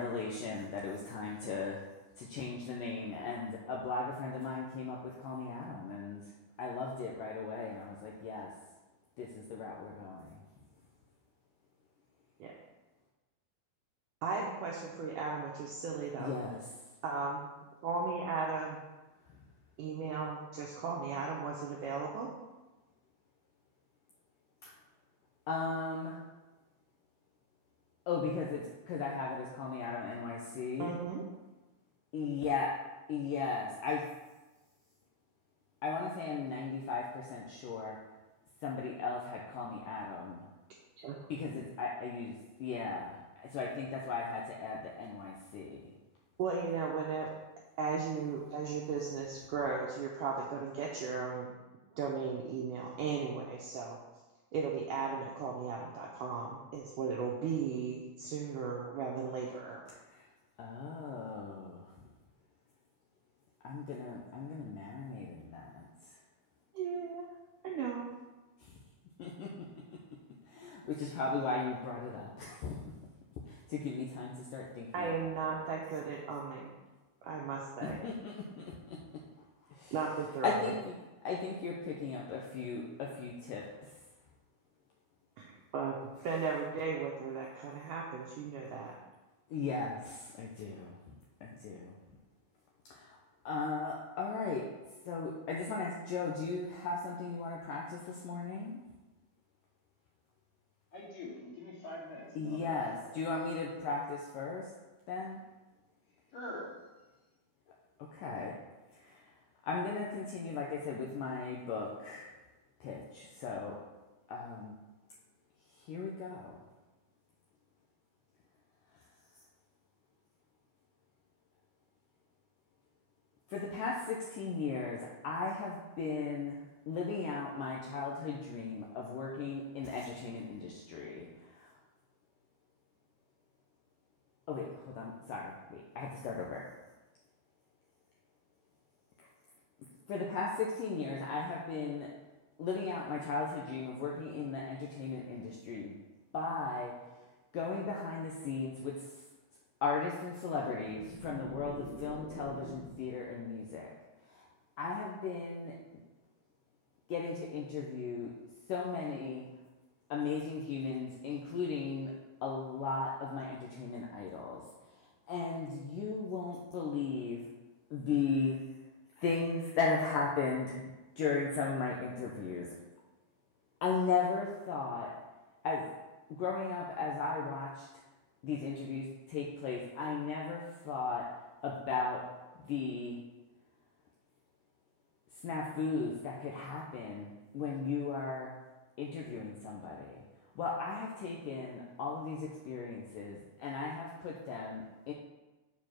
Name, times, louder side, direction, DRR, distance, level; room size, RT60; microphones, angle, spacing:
voice 1, 0.0-1.9 2.2-6.2 6.6-8.5 9.2-10.4 16.2-16.7 19.3-19.4 24.6-24.7 25.5-26.2 28.1-30.9 32.1-32.8 33.1-34.1 35.8-38.0 38.6-40.4 41.3-42.3 42.6-45.9 60.0-60.3 60.6-61.9 63.6-66.2 68.6-68.8 69.2-69.7 70.5-73.0 73.5-75.6 77.8-79.0 79.7-80.0 80.4-81.0 81.2-83.9 89.5-91.0 91.4-91.9 92.9-93.2 93.5-94.7 95.0-98.8 102.3-104.7 105.1-105.4 108.1-108.6 108.9-109.2 109.6-112.3 112.8-113.8 114.3-114.8 115.8-116.6 123.5-131.7 134.5-136.7 139.2-139.3 140.1-142.1 142.6-145.9 146.3-146.9 147.5-149.1 149.8-153.9 154.3-154.5 154.8-155.8 157.1-158.3 158.7-159.5 160.1-162.1 162.4-164.6 164.9-167.5 167.9-168.6 169.2-170.8 171.2-172.7 173.8-175.1 175.6-175.9 176.4-177.9 178.4-181.3 181.6-182.3 182.6-183.2 185.3-188.5 189.0-190.2 190.6-195.1, left 4 dB, 80° left, -2 dB, 2.0 m, -37 dB
voice 2, 14.2-16.4 17.0-17.5 17.8-18.8 19.8-22.3 30.8-31.2 41.0-41.2 46.4-47.3 47.8-51.5 51.9-54.0 54.5-59.9 66.7-67.3 67.6-68.1 74.9-76.7 77.2-78.0 79.9-80.7 85.4-86.0 86.2-88.9, right 5 dB, 75° right, -2 dB, 1.9 m, -36 dB
voice 3, 100.9-103.1 106.3-106.8, left 1 dB, 60° left, -6 dB, 3.8 m, -45 dB
sound 1, 150.6-153.2, equal, 60° right, 1.3 m, -46 dB
7.1 x 4.8 x 5.8 m, 1.1 s
omnidirectional pair, 4.6 m